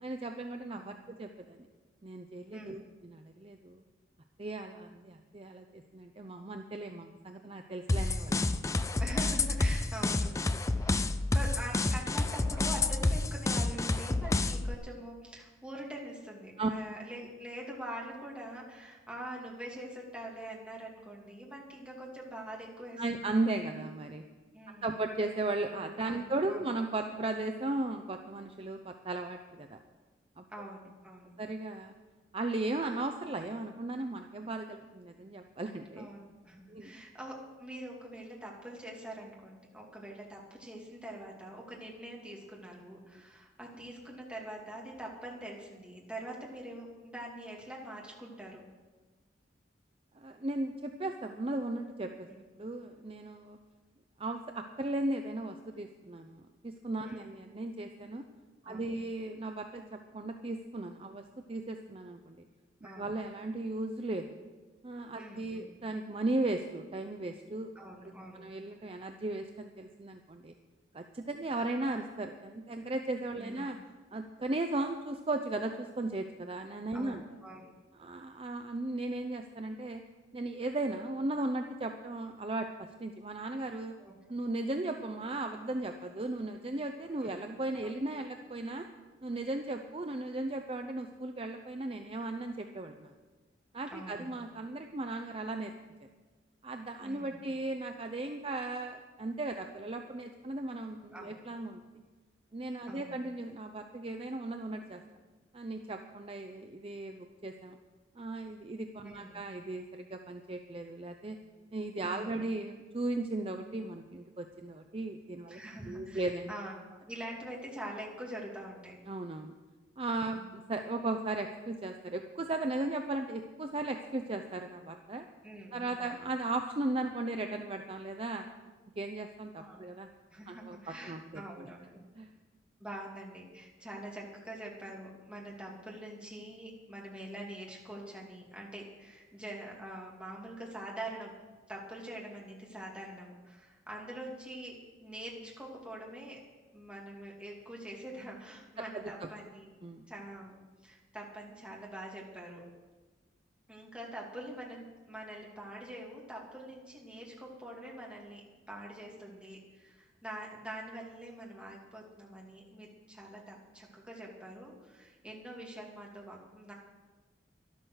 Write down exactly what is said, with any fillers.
ఆయన చెప్పలేం కాబట్టి నా భర్తకి చెప్పేదాన్ని. నేను చేయలేదు, హ్మ్. నేను అడగలేదు. అత్తయ్య అలా అంది, అత్తయ్య అలా చేసిందంటే, మా అమ్మ అంతేలే మా అమ్మ సంగతి నాకు తెలుసులే అనేవాళ్ళు. అవును. అ అట్లాంటప్పుడు అర్థం చేసుకునే వాళ్ళుంటే మనకి కొంచెము ఊరటనిస్తుంది. అవును. ఆహ్, లే లేదు వాళ్ళు కూడా ఆ! నువ్వే చేసుంటావులే అన్నారనుకోండి, మనకింకా కొంచెం బాధ అయ్ ఎక్కువేస్తుంది. అంతే గదా! మరి. ఆ హ్మ్. సపోర్ట్ చేసేవాళ్ళు ఆహ్, దానికి అవును. తోడు అవును. మనం కొత్త ప్రదేశం, కొత్త మనుషులు, కొత్త అలవాట్లు గదా! అప్పుడు అవును. అవును. కంపల్సరీగా ఆళ్ళేం అనవసరంలా, ఏం అనకుండానే మనకే బాధ కలుగుతుంది నిజం చెప్పాలంటే. అవును. హ్మ్. ఓహ్! మీరు ఒకవేళ తప్పులు చేశారనుకోండి. ఒకవేళ తప్పు చేసిన తర్వాత ఒక నిర్ణయం తీసుకున్నారు. హ్మ్. అది తీసుకున్న తర్వాత అది తప్పని తెలిసింది. తర్వాత మీరు దాన్ని ఎట్లా మార్చుకుంటారు? ఆహ్, నేను చెప్పేస్తాను. ఉన్నది ఉన్నట్టు చెప్పేస్తా. హ్మ్. ఇప్పుడు నేను అవస అక్కర్లేనిది ఏదైనా వస్తువు తీసుకున్నాను. తీసుకుందాం అని హ్మ్. నేను నిర్ణయం చేశాను. అది అవును. నా భర్తకి చెప్పకుండా తీసుకున్నాను. ఆ వస్తువు తీసేసుకున్నాననుకోండి. దానివల్ల అవును. ఎలాంటి యూజ్ లేదు. ఆహ్, హ్మ్. అది హ్మ్. దానికి మనీ వేస్టు, టైమ్ వేస్టు, అవును. అక్కడికి అవును. మనం వెళ్ళటం ఎనర్జీ వేస్ట్ అని తెలిసిందనుకోండి. ఖచ్చితంగా ఎవరైనా అరుస్తారు. ఎంత ఎంకరేజ్ చేసేవాళ్ళైనా హ్మ్. ఆహ్, కనీసం చూసుకోవచ్చు గదా! చూసుకొని చేయొచ్చు కదా! అననైనా అవును. అంటారు. అవును. ఆహ్, ఆహ్, అన్ నేనేం జేస్తానంటే, నేను ఏదైనా ఉన్నది ఉన్నట్టు చెప్పడం అలవాటు ఫస్ట్ నుంచి. మా నాన్నగారు ఓకే. "నువ్వు నిజం జెప్పమ్మా! అబద్ధం చెప్పొద్దు. నువ్వు నిజం చెప్తే నువ్వు ఎళ్ళకపోయినా ఎళ్ళినా ఎళ్ళకపోయినా నువ్వు నిజం చెప్పు. నువ్వు నిజం చెప్పావంటే నువ్వు స్కూలుకి వెళ్ళకపోయినా నేనేం అననని" చెప్పేవాళ్ళు నాకు. నాకే కాదు అవును. మాకందరికి మా నాన్నగారు అలా నేర్పించారు. ఆ దాన్ని హ్మ్. బట్టి నాకదే ఇంకా అంతే గదా! పిల్లలప్పుడు నేర్చుకున్నది మనం లైఫ్ అవును. లాంగ్ ఉంటది. నేను అదే అవును. కంటిన్యూ నా భర్తకి ఏదైనా ఉన్నది ఉన్నట్టు చేస్తా. ఆహ్, నీకు చెప్పకుండా ఇది ఇది బుక్ చేసాం. ఆ! ఇది ఇది కొన్నాక హ్మ్. ఇది సరిగ్గా పనిచేయట్లేదు. లేతే ఇది హ్మ్. ఆల్రెడీ చూయించిందొకటి, మనకి ఇంటికొచ్చిందొకటి. దీనివల్ల మనకి యూజ్ లేదండి. ఆ! ఇలాంటివైతే చాలా ఎక్కువ జరుగుతా ఉంటాయి. అవునవును. ఆహ్, హ్మ్. స ఒక్కొక్కసారి ఎక్స్‌క్యూజ్ చేస్తారు. ఎక్కువ శాతం నిజం చెప్పాలంటే ఎక్కువ సార్లు ఎక్స్‌క్యూజ్ చేస్తారు నా భర్త. హ్మ్. తర్వాత హ్మ్. అది ఆప్షన్ ఉందనుకోండి రిటర్న్ పెడతాం. లేదా ఇంకేం చేస్తాం ఆ! తప్పదు గదా! అని ఒక పక్కన ఉంచేసి అవును. పడేస్తాం. బావుందండి. చాలా చక్కగా చెప్పారు. మన తప్పుల నుంచి మనం ఎలా నేర్చుకోవచ్చని. అంటే జ ఆహ్, మామూలుగా సాధారణం. తప్పులు చేయడం అనేది సాధారణము. అందులోంచి నేర్చుకోకపోవడమే మనం ఎక్కువ చేసే త పెద్ద మన పెద్ద తప్పు. తప్పని హ్మ్. చా తప్పని చాలా బా చెప్పారు. ఇంకా తప్పుల్ని మనం మనల్ని పాడు చేయవు. తప్పుల నుంచి నేర్చుకోకపోవడమే మనల్ని పాడు చేస్తుంది. దా దాని వల్లే మనం ఆగిపోతున్నామని మీరు చాలా త చక్కగా చెప్పారు. ఎన్నో విషయాలు మాతో వ నాకు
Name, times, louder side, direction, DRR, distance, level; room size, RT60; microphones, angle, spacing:
voice 1, 0.0-1.7 2.0-3.8 4.4-8.7 16.6-16.7 23.0-24.2 24.8-29.8 30.4-30.5 31.4-31.9 32.3-36.1 36.7-37.0 43.1-43.2 50.1-52.3 52.6-53.6 54.2-58.2 58.6-62.5 62.8-64.4 64.8-67.7 68.3-70.5 70.9-73.8 74.1-77.2 77.9-80.0 80.3-83.9 84.3-88.9 89.2-93.1 93.7-95.7 96.6-101.8 102.5-105.0 105.5-107.8 108.2-111.4 111.7-115.6 115.9-116.5 119.1-119.5 120.0-125.3 125.7-128.4 129.0-130.1 130.5-131.7 132.1-132.3 148.9-149.3 149.8-150.1, right 2 dB, 30° right, 5 dB, 0.6 m, -36 dB
voice 2, 2.5-2.8 9.0-10.3 10.7-23.3 24.5-24.9 26.0-26.7 30.5-31.4 36.0-48.6 52.3-52.4 57.1-57.3 58.7-59.0 62.8-63.1 65.1-65.8 67.7-68.5 73.4-73.7 76.9-77.6 84.0-84.1 87.1-87.3 87.7-87.9 93.9-94.4 97.0-97.4 101.1-101.3 102.9-103.1 109.0-109.4 112.0-112.4 115.5-119.0 120.3-120.5 125.4-126.1 129.6-129.9 130.3-132.0 132.8-141.3 141.7-146.4 146.7-149.7 150.1-152.6 153.7-166.7, right 1 dB, 5° right, -3 dB, 2.6 m, -45 dB
sound 1, 7.9-14.7, left 2 dB, 15° left, 0.4 m, -29 dB
12.5 x 12.0 x 6.4 m, 1.3 s
head